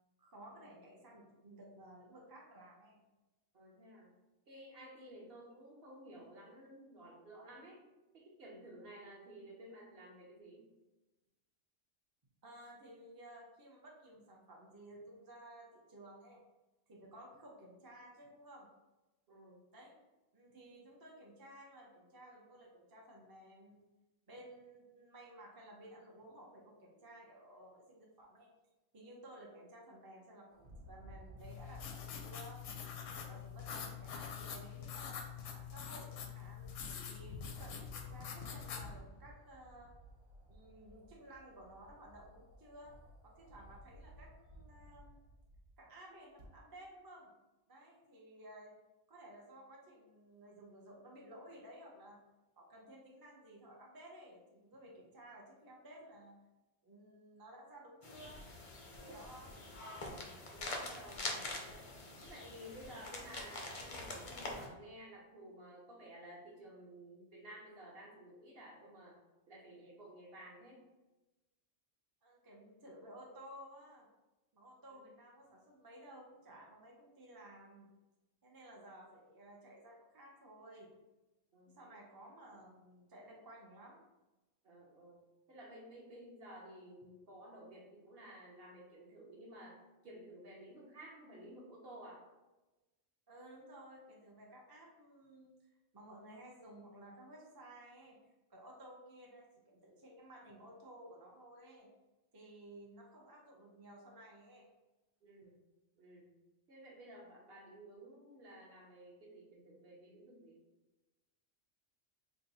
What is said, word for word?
khó có thể nhảy sang được từng uh, lĩnh vực khác và làm ấy. Ờ, thế à. Cái i tê này tôi cũng không hiểu lắm, rõ, rõ lắm ấy. Thế cái kiểm thử này là thì bên bạn làm về cái gì? À, thì uh, khi mà bất kỳ một sản phẩm gì tung ra thị trường ấy thì phải có cái khâu kiểm tra chứ, đúng không? Ừ. Đấy, thì chúng tôi kiểm tra, nhưng mà kiểm tra của chúng tôi là kiểm tra phần mềm. Bên may mặc hay là bên ăn uống họ phải có kiểm tra kiểu vệ sinh thực phẩm ấy, thì như tôi là kiểm tra phần mềm xem là phần mềm đấy đã đạt chuẩn chưa, và thì bất kỳ cái đấy xã hội chẳng hạn thì cũng cần kiểm tra xem là các uh, chức năng của nó đã hoạt động đúng chưa, hoặc thi thoảng mà thấy là các uh, các app này nó update, đúng không? Đấy thì uh, có thể là do quá trình người dùng sử dụng nó bị lỗi gì đấy, hoặc là họ cần thêm tính năng gì thì họ update ấy, thì chúng tôi phải kiểm tra là trước khi update là um, nó đã ra đúng chưa. Đó. Vậy bây giờ nghe đặc thù mà có vẻ là thị trường Việt Nam bây giờ đang sử dụng ít à, nhưng mà lại phải nhảy vội nhảy vàng thế. À, kiểm thử về ô tô á, mà ô tô Việt Nam có sản xuất mấy đâu, cũng chả có mấy công ty làm, thế nên là giờ phải chạy ra chỗ khác thôi. Ừ. Sau này khó mà chạy loanh quanh lắm. Ừ, ừ. Thế là bên bên bên giờ thì có đầu việc thì cũng là làm về kiểm thử, nhưng mà kiểm thử về lĩnh vực khác không phải lĩnh vực ô tô à? Ừ đúng rồi, kiểm thử về các app mà mọi người hay dùng hoặc là các website ấy. Còn ô tô kia nó chỉ kiểm thử trên cái màn hình ô tô của nó thôi ấy, thì nó không áp dụng được nhiều sau này ấy. Ừ. Ừ. Thế vậy bây giờ bạn bà định hướng là làm về cái gì, kiểm thử về cái lĩnh vực gì?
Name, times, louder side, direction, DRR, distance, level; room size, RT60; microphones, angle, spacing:
voice 1, 0.2-3.0 12.4-16.4 16.9-18.7 19.7-19.9 20.3-23.8 24.3-28.5 28.9-32.6 33.1-35.2 35.5-36.7 37.1-39.9 40.5-42.9 43.2-45.2 45.8-47.3 47.7-48.7 49.1-52.2 52.6-56.4 56.8-58.4 59.0-59.7 72.2-74.1 74.5-77.9 78.4-81.0 81.8-84.0 93.3-95.5 95.9-98.2 98.5-101.9 102.3-104.7, right 1 dB, 25° right, -2 dB, 0.4 m, -55 dB
voice 2, 3.5-4.1 4.5-7.8 8.1-10.7 19.3-19.7 36.9-37.2 59.0-59.2 60.0-61.8 62.2-69.2 69.5-70.8 74.9-75.0 81.5-81.9 84.6-85.2 85.5-89.8 90.0-92.2 105.2-105.6 106.0-106.3 106.7-110.6, right 1 dB, 55° right, -3 dB, 1.1 m, -54 dB
sound 1, 30.5-32.1 36.5-45.8 46.4-46.5, right 1 dB, 80° right, 1.1 m, -57 dB
sound 2, 31.4-38.9, left 7 dB, 90° left, 0.9 m, -45 dB
sound 3, 58.0-64.7, left 2 dB, 55° left, 0.3 m, -45 dB
3.7 x 2.2 x 4.0 m, 1.1 s
omnidirectional pair, 1.3 m